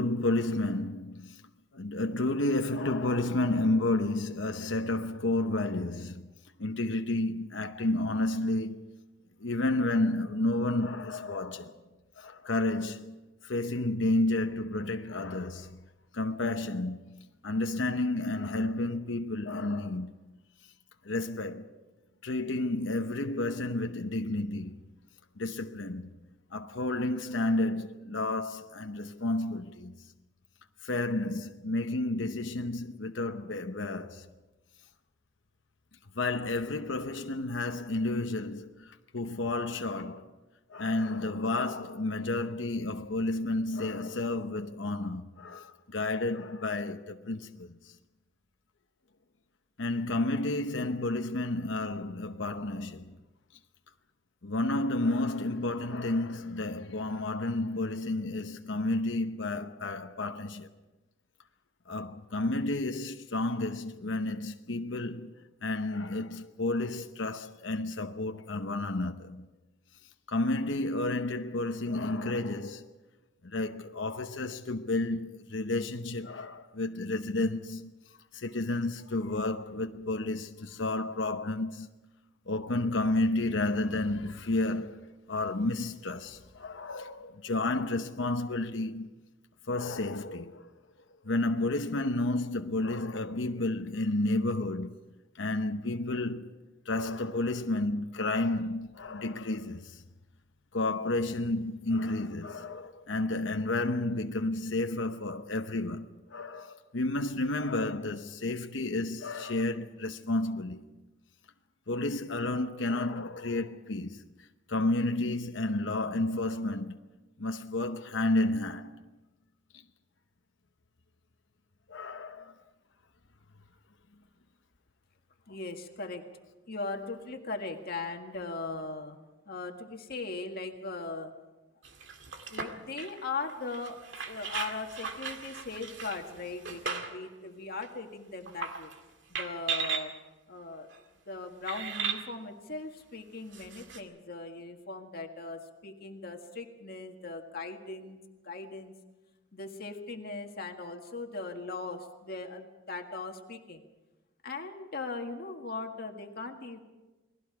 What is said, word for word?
Policeman. A truly effective policeman embodies a set of core values: integrity, acting honestly even when no one is watching, courage, facing danger to protect others, compassion, understanding and helping people in need, respect, treating every person with dignity, discipline, upholding standards, laws, and responsibilities, fairness, making decisions without ba- bias. While every profession has individuals who fall short, and the vast majority of policemen se- serve with honor, guided by the principles. And committees and policemen are a partnership. One of the most important things that for modern policing is community pa- pa- partnership. A community is strongest when its people and its police trust and support on one another. Community oriented policing encourages like officers to build relationship with residents, citizens to work with police to solve problems, open community rather than fear or mistrust, joint responsibility for safety. When a policeman knows the police uh, people in neighborhood and people trust the policeman, crime decreases, cooperation increases, and the environment becomes safer for everyone. We must remember that safety is shared responsibility. Police alone cannot create peace. Communities and law enforcement must work hand in hand. Yes, correct. You are totally correct. And uh, uh, to be say, like, uh, like they are the uh, are our security safeguards, right? We can treat we are treating them that way. The uh, the brown uniform itself speaking many things, the uniform that uh, speaking the strictness, the guidance guidance the safetyness, and also the laws they, uh, that are speaking. And uh, you know what, uh, they can't even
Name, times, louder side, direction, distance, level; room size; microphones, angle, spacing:
voice 1, 0.0-1.4 1.7-6.3 6.6-8.9 9.4-11.7 12.2-13.2 13.4-15.8 16.1-20.1 21.0-21.7 22.2-24.7 25.4-26.1 26.5-30.0 30.8-34.3 36.2-40.3 40.7-47.9 49.8-53.2 54.4-60.7 61.9-65.3 65.6-69.5 70.3-72.9 73.4-77.9 78.3-81.9 82.5-89.1 89.7-90.7 91.2-95.0 95.4-96.5 96.9-100.0 100.7-110.8 111.9-114.2 114.7-117.0 117.4-119.0 121.9-122.5, left 2 dB, 75° left, 1.0 m, -31 dB
voice 2, 125.5-126.3 126.7-129.2 129.5-131.3 132.5-138.9 139.3-140.2 140.5-140.9 141.3-148.2 148.4-148.9 149.5-153.8 154.4-156.8, left 3 dB, 55° left, 1.8 m, -39 dB
sound 1, 131.8-137.3 137.8-137.9 138.5-139.0 139.3-140.1 140.9-141.0 141.6-142.2 143.5-144.0, right 5 dB, 70° right, 2.2 m, -37 dB
29.0 x 21.0 x 4.9 m
head